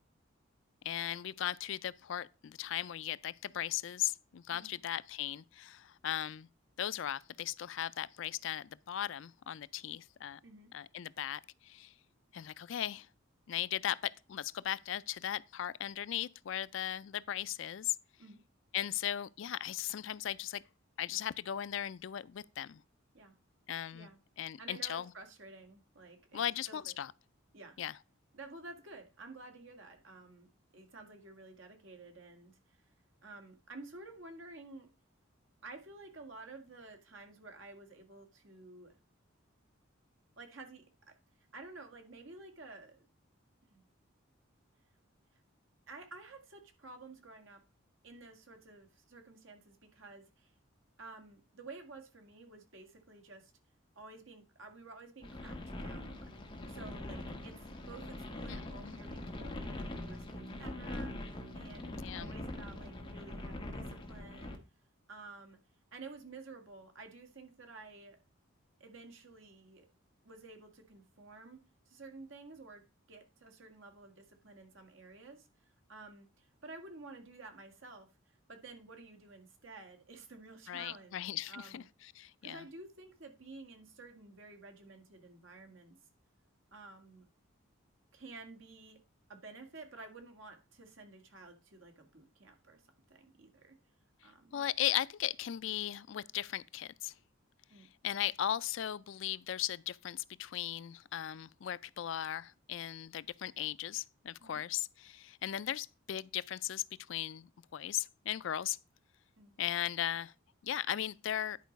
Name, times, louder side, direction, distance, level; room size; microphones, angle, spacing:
voice 1, 0.8-6.5 6.8-10.4 10.7-11.9 12.3-13.1 13.5-18.0 18.7-20.6 21.0-22.8 23.7-24.1 24.4-25.1 26.3-27.1 27.8-27.9 58.5-58.6 58.8-59.0 62.0-62.3 80.7-81.8 82.2-82.6 94.5-97.1 98.0-108.8 109.6-110.3 110.6-111.6, left 11 dB, 65° left, 0.3 m, -37 dB
voice 2, 24.6-26.4 26.7-26.9 27.5-27.8 28.3-30.5 30.7-32.8 33.2-34.9 35.6-39.0 40.4-40.8 41.4-43.1 43.6-43.8 45.9-47.6 48.0-50.5 51.0-53.5 54.0-55.6 55.8-56.4 56.7-61.1 61.5-64.6 65.1-65.6 65.9-68.2 68.8-69.9 70.2-71.6 71.9-75.5 75.9-78.1 78.5-81.9 82.4-86.0 86.7-87.3 88.1-89.0 89.3-92.8 93.1-93.7 94.2-94.6 97.7-97.9 104.4-104.6 109.4-109.6, right 3 dB, 65° right, 1.9 m, -52 dB
sound 1, 55.2-64.6, left 1 dB, 20° left, 1.4 m, -43 dB
10.5 x 4.6 x 5.2 m
head